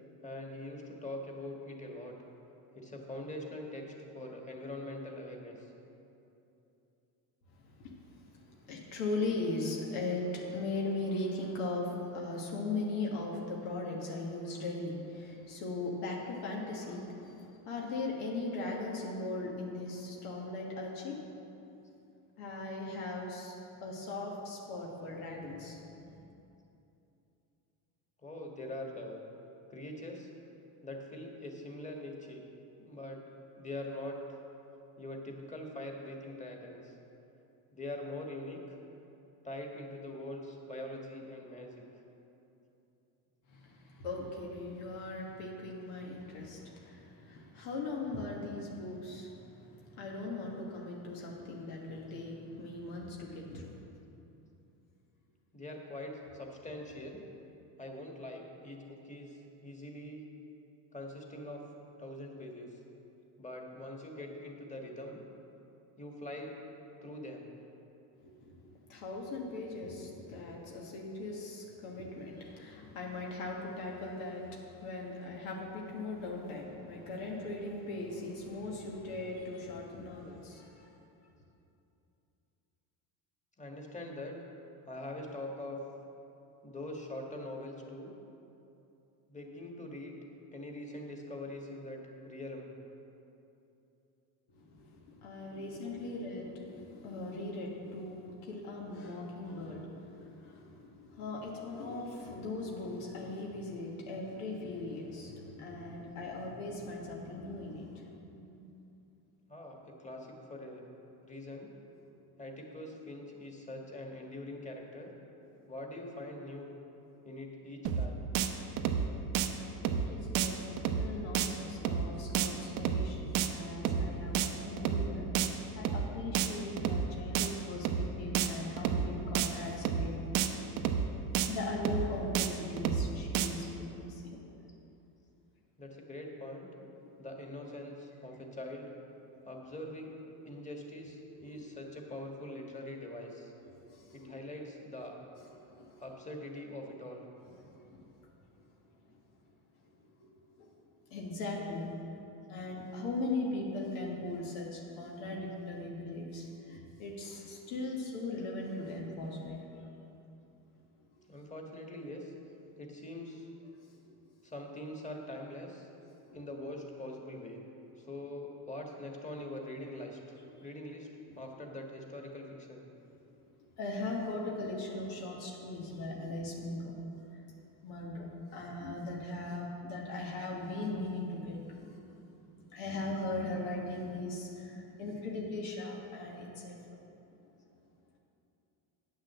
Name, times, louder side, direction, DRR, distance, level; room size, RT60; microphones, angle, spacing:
voice 1, 0.2-2.2 2.7-5.7 28.2-29.2 29.7-30.3 30.8-32.4 32.8-33.2 33.6-34.4 35.0-36.9 37.7-38.8 39.4-41.8 55.5-57.2 57.8-60.2 60.9-61.7 62.0-62.8 63.4-65.2 66.0-66.5 67.0-67.5 83.6-84.3 84.9-85.8 86.6-88.1 89.3-90.2 90.5-92.7 109.5-110.8 111.2-111.7 112.4-115.1 115.7-116.7 117.2-118.2 135.8-136.7 137.2-138.9 139.4-140.2 140.4-143.5 144.1-145.1 146.0-147.2 161.3-162.3 162.8-163.5 164.4-165.9 166.3-167.6 168.0-171.1 171.4-172.9, left 1 dB, 15° left, 1 dB, 1.6 m, -43 dB
voice 2, 8.7-21.2 22.4-23.5 23.8-25.8 43.5-43.6 44.0-49.4 49.9-53.7 68.2-68.5 68.9-80.7 94.6-108.7 119.6-125.3 125.7-130.2 130.5-130.6 131.5-133.7 133.9-134.5 141.4-141.6 143.6-144.3 144.9-145.0 145.5-146.0 147.5-148.0 150.2-150.3 151.1-151.9 152.5-159.8 164.0-164.1 166.2-166.4 171.3-171.4 173.8-177.1 177.8-182.0 182.7-187.1, left 2 dB, 85° left, -2 dB, 1.6 m, -39 dB
sound 1, 117.9-118.1 118.4-118.5 118.8-119.1 119.3-119.5 119.9-120.1 120.4-120.5 120.8-121.1 121.4-121.5 121.9-122.1 122.3-122.5 122.8-123.1 123.4-123.5 123.9-124.1 124.4-124.5 124.8-125.1 125.4-125.5 125.9-126.1 126.3-126.5 126.8-127.1 127.4-127.5 127.9-128.1 128.3-128.5 128.8-129.1 129.4-129.5 129.9-130.1 130.4-130.5 130.8-131.1 131.3-131.5 131.9-132.1 132.4-132.5 132.8-133.1 133.3-133.5, right 8 dB, 90° right, 0.8 m, -30 dB
9.2 x 6.3 x 7.3 m, 2.8 s
supercardioid pair, 100°, 49 cm